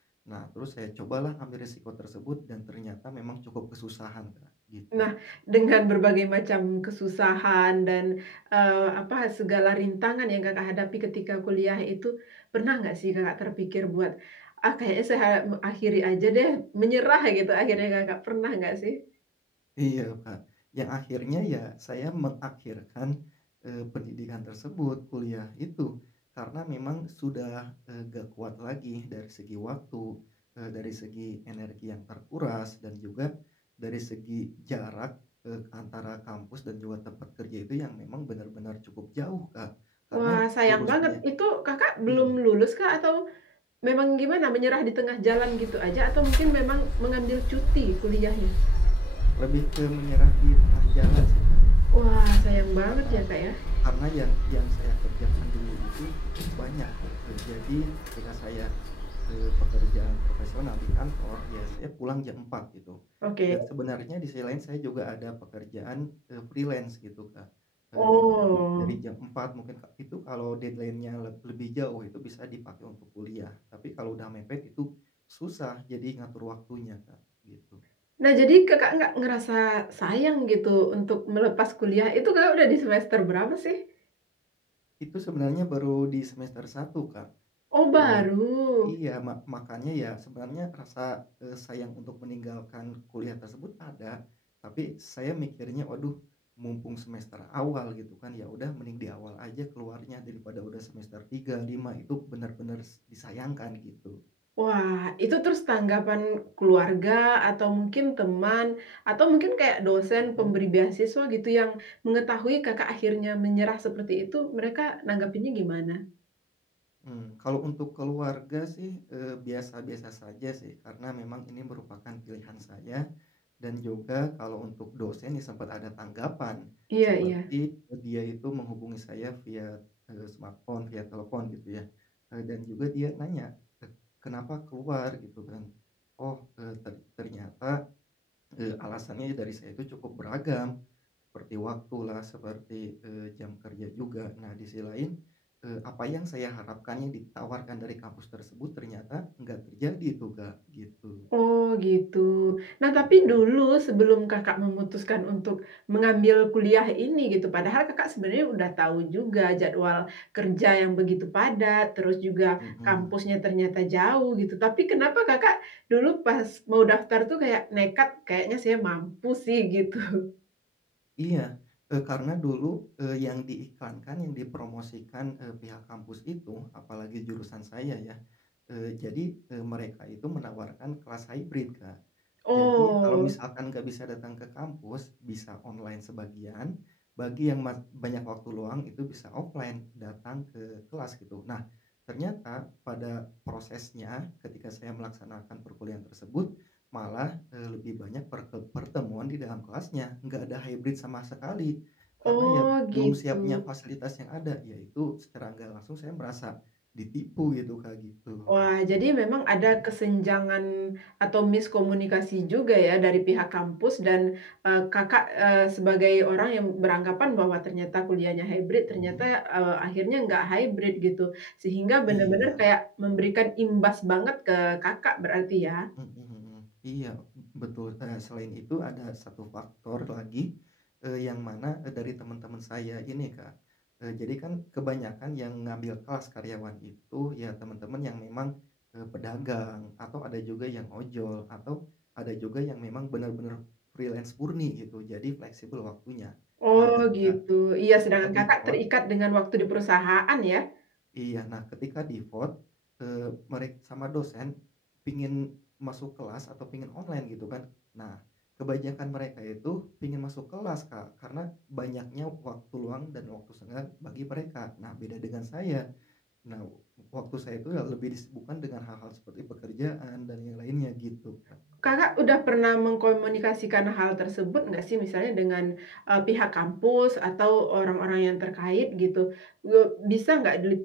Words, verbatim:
Nah, terus saya cobalah ambil resiko tersebut dan ternyata memang cukup kesusahan, Kak, gitu. Nah, dengan berbagai macam kesusahan dan, eee, apa, segala rintangan yang Kakak hadapi ketika kuliah itu, pernah nggak sih Kakak terpikir buat, "Ah, kayaknya saya me akhiri aja deh," menyerah gitu akhirnya Kakak, pernah nggak sih? Iya, Kak, yang akhirnya ya saya mengakhirkan, eee, pendidikan tersebut, kuliah itu, karena memang sudah, eee, gak kuat lagi dari segi waktu, eee, dari segi energi yang terkuras, dan juga dari segi jarak, eee, antara kampus dan juga tempat kerja itu yang memang benar-benar cukup jauh, Kak. Karena Wah, sayang banget. lurusnya Itu Kakak belum iya. lulus kah atau memang gimana, menyerah di tengah jalan gitu aja atau mungkin memang mengambil cuti kuliahnya? Lebih ke menyerah di tengah jalan sih, Kak. Wah, sayang banget Karena ya, Kak, ya. karena yang yang saya kerjakan dulu itu cukup banyak, eee, jadi ketika saya, eee, pekerjaan profesional di kantor, ya saya pulang jam empat gitu. Dan Oke. sebenarnya di sisi lain saya juga ada pekerjaan, eee, freelance gitu, Kak. Eee, dari dari Oh. jam empat mungkin, Kak, itu kalau deadline-nya leb lebih jauh itu bisa dipakai untuk kuliah, tapi kalau udah mepet itu susah jadi ngatur waktunya, Kak, gitu. Nah, jadi Kakak nggak ngerasa sayang gitu untuk melepas kuliah, itu Kakak udah di semester berapa sih? Itu sebenarnya baru di semester satu, Kak. Oh, Eee, baru. iya, ma makanya ya sebenarnya rasa, eee, sayang untuk meninggalkan kuliah tersebut ada, tapi saya mikirnya, "Waduh, mumpung semester awal," gitu kan, ya udah mending di awal aja keluarnya daripada udah semester tiga lima itu benar-benar s disayangkan gitu. Wah, itu terus tanggapan keluarga atau mungkin teman, atau mungkin kayak dosen Mhm. pemberi beasiswa gitu yang mengetahui Kakak akhirnya menyerah seperti itu, mereka nanggapinnya gimana? Mmm, kalau untuk keluarga sih, eee, biasa-biasa saja sih, karena memang ini merupakan pilihan saya, dan juga kalau untuk dosen ya sempat ada tanggapan, Iya iya. seperti dia itu menghubungi saya via, eee, smartphone, via telepon gitu ya, eee, dan juga dia nanya, eee, "Kenapa keluar?" Gitu kan. Oh, eee, ter ternyata, eee, alasannya dari saya itu cukup beragam, seperti waktulah, seperti, eee, jam kerja juga. Nah, di sisi lain, eee, apa yang saya harapkan yang ditawarkan dari kampus tersebut ternyata nggak terjadi tuh, Kak, gitu. Oh, gitu. Nah, tapi dulu sebelum Kakak memutuskan untuk mengambil kuliah ini gitu, padahal Kakak sebenarnya udah tahu juga jadwal kerja yang begitu padat, terus juga Mhm. kampusnya ternyata jauh gitu. Tapi kenapa Kakak dulu pas mau daftar tuh kayak nekat, "Kayaknya saya mampu sih," gitu? Iya, eee, karena dulu, eee, yang diiklankan, yang dipromosikan, eee, pihak kampus itu, apalagi jurusan saya ya, eee, jadi, eee, mereka itu menawarkan kelas hybrid, Kak. Jadi kalau Oh. misalkan nggak bisa datang ke kampus, bisa online sebagian, bagi yang ma banyak waktu luang itu bisa offline, datang ke kelas gitu. Nah, ternyata pada prosesnya ketika saya melaksanakan perkuliahan tersebut, malah, eee, lebih banyak perte pertemuan di dalam kelasnya, nggak ada hybrid sama sekali. Karena ya Oh, belum gitu. siapnya fasilitas yang ada, yaitu secara nggak langsung saya merasa ditipu gitu, Kak, gitu. Wah, jadi memang ada kesenjangan atau miskomunikasi juga ya dari pihak kampus dan, eee, Kakak, eee, sebagai orang yang beranggapan bahwa ternyata kuliahnya hybrid, Mhm. ternyata, eee, akhirnya nggak hybrid gitu. Sehingga benar-benar Iya. kayak memberikan imbas banget ke Kakak berarti ya? Mhm mhm. Iya, betul, eee, selain itu ada satu faktor lagi, eee, yang mana, eee, dari teman-teman saya ini, Kak, eee, jadi kan kebanyakan yang ngambil kelas karyawan itu ya teman-teman yang memang, eee, pedagang, atau ada juga yang ojol, atau ada juga yang memang benar-benar freelance murni gitu, jadi fleksibel waktunya. Nah, Oh, ketika gitu. Iya, ketika sedangkan Kakak di-vote terikat dengan waktu di perusahaan ya? iya, nah ketika di-vote, eee, merek sama dosen pingin masuk kelas atau pingin online gitu kan. Nah, kebanyakan mereka itu pingin masuk kelas, Kak, karena banyaknya waktu luang dan waktu senggang bagi mereka. Nah, beda dengan saya. Nah, waktu saya itu ya lebih disibukkan dengan hal-hal seperti pekerjaan dan yang lainnya gitu, Kak. Kakak udah pernah mengkomunikasikan hal tersebut nggak sih misalnya dengan, eee, pihak kampus atau orang-orang yang terkait gitu? Eee, bisa nggak dili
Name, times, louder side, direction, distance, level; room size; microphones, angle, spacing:
voice 1, 0.3-5.0 19.8-20.4 20.7-23.2 23.6-25.9 26.4-30.1 30.6-33.3 33.8-35.1 35.4-37.0 37.4-39.7 40.1-40.4 40.7-41.2 42.1-42.3 49.4-51.6 52.4-53.2 53.8-56.1 56.5-56.9 57.2-58.7 59.3-63.0 63.5-67.4 67.9-68.2 68.5-69.8 70.1-73.6 73.8-74.9 75.3-77.2 77.4-77.8 85.1-87.2 88.0-88.2 88.8-94.2 94.8-96.1 96.6-104.2 110.4-110.6 117.0-123.1 123.6-126.7 127.2-129.8 130.1-131.8 132.3-133.5 134.2-135.7 136.2-136.8 137.2-137.8 138.5-140.8 141.3-145.1 145.6-151.3 153.0-153.4 162.6-163.1 171.2-171.5 171.9-178.2 178.7-182.0 182.5-186.7 187.2-191.6 192.1-194.3 194.6-196.5 196.9-201.7 202.2-206.5 206.9-208.5 209.7-209.9 218.9-219.3 222.1-222.6 226.0-230.5 231.0-233.5 234.0-238.5 238.9-241.8 242.2-243.6 243.9-246.3 246.7-246.8 247.2-247.3 248.3-248.7 251.1-251.6 251.9-252.5 253.0-254.5 255.1-255.5 255.8-257.6 257.9-258.2 258.6-265.9 266.4-266.7 267.1-271.3, left 1 dB, 20° left, 0.6 m, -36 dB
voice 2, 4.9-12.2 12.5-19.0 40.1-43.4 43.8-48.5 51.9-53.6 63.2-63.7 67.9-68.9 78.2-83.8 87.7-88.9 104.6-116.0 126.9-127.4 151.3-170.2 182.4-183.3 202.2-203.6 208.5-225.9 246.6-250.7 271.8-280.7, right 4 dB, 70° right, 0.6 m, -24 dB
sound 1, 45.3-61.8, equal, 55° left, 0.8 m, -22 dB
3.4 x 2.4 x 3.5 m
head